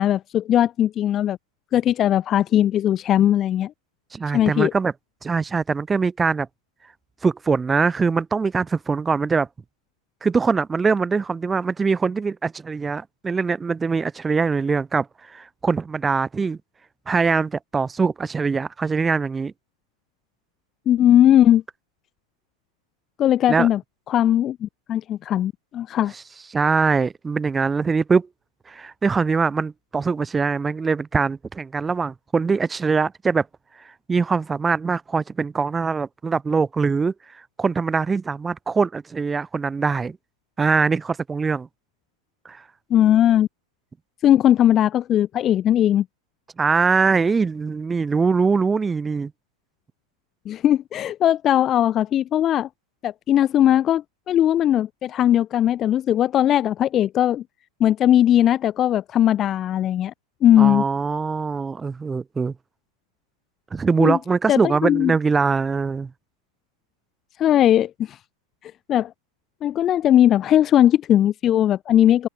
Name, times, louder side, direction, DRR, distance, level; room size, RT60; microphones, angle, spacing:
voice 1, 0.0-1.4 1.7-3.7 4.3-4.7 20.9-21.6 23.2-23.8 24.1-26.1 42.9-43.5 44.2-46.0 50.5-52.7 53.0-57.4 57.8-60.1 60.4-60.8 64.0-64.2 64.5-65.1 67.4-68.2 68.6-69.1 69.6-72.3, left 11 dB, 20° left, 7.0 m, -19 dB
voice 2, 4.1-4.9 5.2-6.5 7.2-9.5 10.2-16.6 17.1-19.5 23.5-23.7 26.5-28.3 28.7-33.5 34.1-37.1 37.6-40.2 40.6-41.7 42.4-42.6 46.6-49.3 60.6-62.5 63.7-66.1, right 5 dB, 10° right, 4.5 m, -22 dB
open air
supercardioid pair, 165°, 0 cm